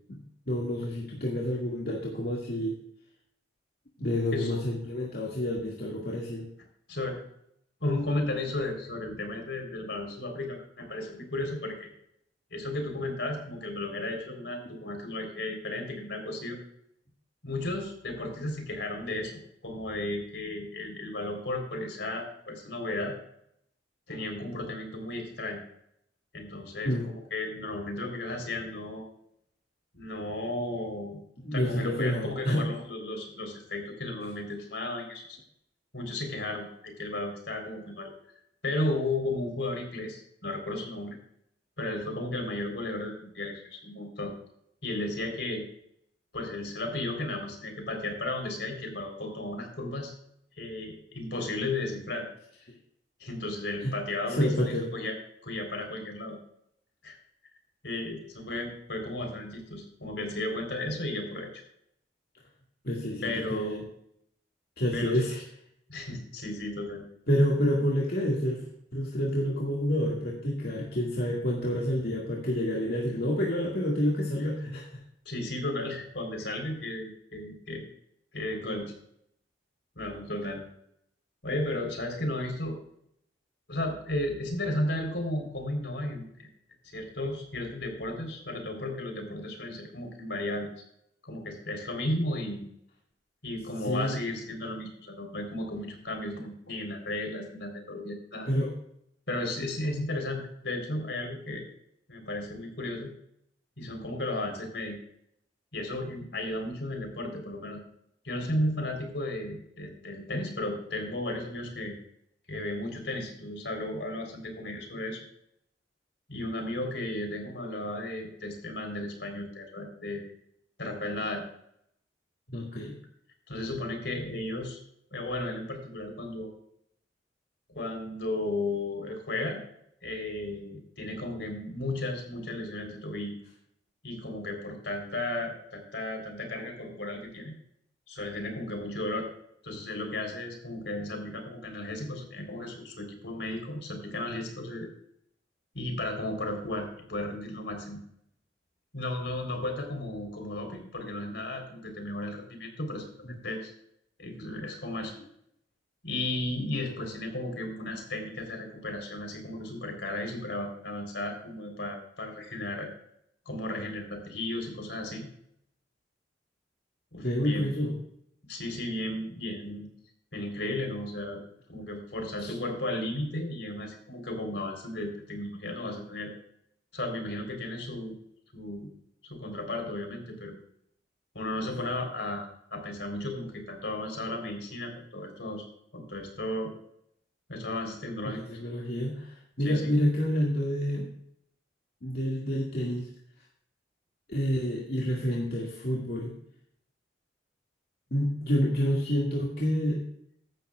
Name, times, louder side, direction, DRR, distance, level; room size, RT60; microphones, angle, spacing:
voice 1, 0.5-2.8 4.0-6.5 26.8-27.1 31.4-32.7 52.7-52.8 53.8-53.9 54.3-54.9 62.8-63.8 64.8-65.4 67.3-68.7 68.9-75.0 93.8-94.2 98.5-98.7 122.5-123.0 167.2-168.0 172.4-172.5 188.2-191.1 192.0-193.1 194.3-196.3 198.1-200.0, equal, 60° left, -3 dB, 2.1 m, -28 dB
voice 2, 6.9-7.2 7.8-11.9 12.5-16.6 17.4-23.2 24.1-25.6 26.3-29.0 29.9-31.2 31.5-35.4 35.9-38.1 38.6-41.2 41.8-44.3 44.8-45.6 46.3-50.1 50.6-52.3 53.2-55.2 55.4-56.4 57.0-57.2 57.8-61.6 63.2-63.8 64.9-65.2 65.9-67.1 75.3-77.8 78.3-78.9 80.0-80.6 81.4-82.8 83.7-86.5 86.9-90.7 91.2-92.7 93.4-98.5 99.3-101.6 102.1-103.1 103.8-105.0 105.7-107.8 108.2-112.0 112.5-115.2 116.3-120.3 120.8-121.5 123.5-124.8 125.1-126.5 127.7-129.6 130.0-133.3 134.0-137.5 138.1-139.3 139.6-144.9 145.7-148.0 148.9-153.7 154.2-155.1 156.0-162.9 163.5-165.3 167.1-167.7 168.5-169.9 170.3-171.4 171.7-176.3 176.9-178.1 178.5-178.9 179.3-180.5 181.3-185.6 185.9-186.7 187.5-188.4 189.6-189.9, left 1 dB, 75° left, 3 dB, 3.8 m, -34 dB
15.5 x 12.0 x 2.4 m, 0.71 s
head